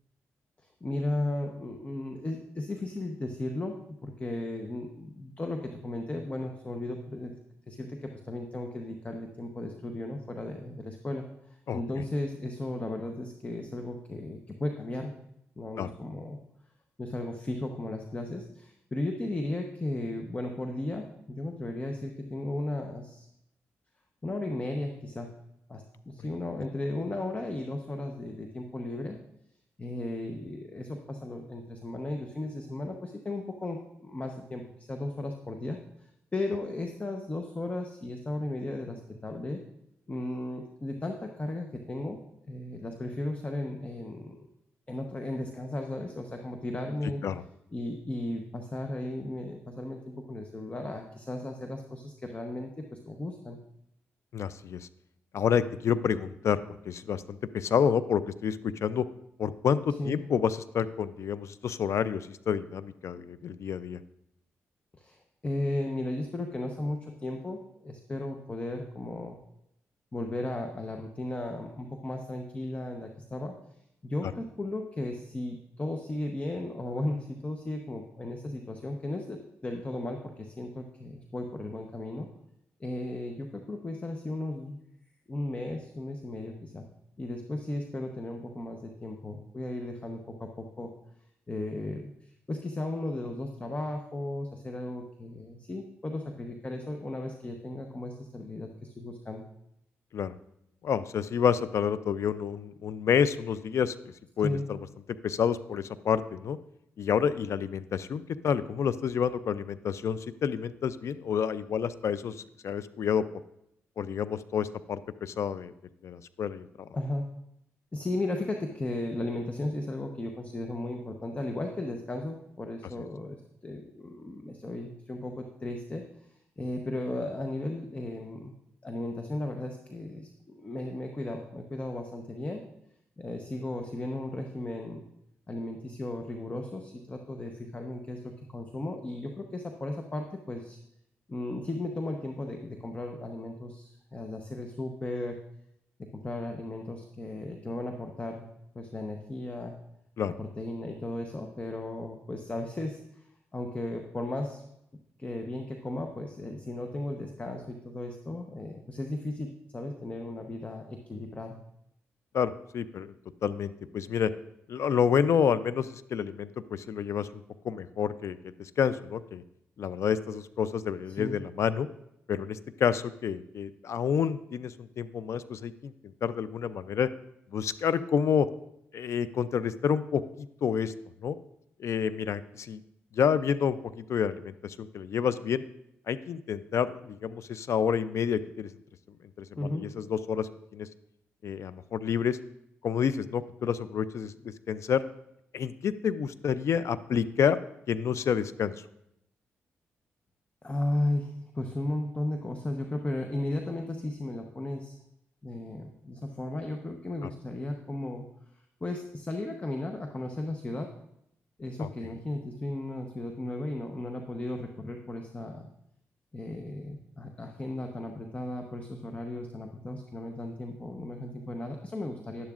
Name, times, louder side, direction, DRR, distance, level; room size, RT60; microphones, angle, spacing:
voice 1, 0.6-7.3 7.7-15.1 15.6-16.4 17.0-23.3 24.2-25.3 25.7-29.2 29.8-39.6 40.1-42.2 42.5-44.5 44.9-47.2 47.7-53.6 60.0-60.2 65.0-69.4 70.1-73.6 74.0-82.3 82.8-84.8 85.3-86.9 87.2-90.9 91.5-99.4 104.4-104.6 116.9-117.3 117.9-128.5 128.8-132.6 133.2-135.0 135.5-140.8 141.3-145.4 146.0-148.5 148.7-149.8 150.4-153.3 153.5-154.6 155.2-161.6 171.1-171.4 189.6-189.9 200.6-205.0 205.4-208.2 208.8-210.9 211.6-215.7 216.3-222.5, left 1 dB, 25° left, 4 dB, 0.9 m, -35 dB
voice 2, 54.3-54.9 55.3-56.6 56.9-59.0 59.4-64.0 100.1-100.3 100.8-103.9 104.4-104.8 105.2-106.6 107.0-112.3 112.6-113.2 114.0-115.7 116.0-116.9 150.2-150.3 162.3-163.1 163.4-164.3 164.7-167.3 167.6-169.4 169.8-171.9 172.3-177.1 177.5-178.5 178.9-180.9 181.2-181.4 181.8-182.8 183.1-185.6 186.1-188.7 189.4-189.5 189.7-190.9 191.4-192.4 192.8-195.0 195.5-197.6 197.9-198.8 207.2-207.3 211.8-211.9, left 7 dB, 70° left, 15 dB, 0.4 m, -29 dB
11.0 x 10.5 x 2.5 m, 0.79 s
cardioid pair, 65°, 5 cm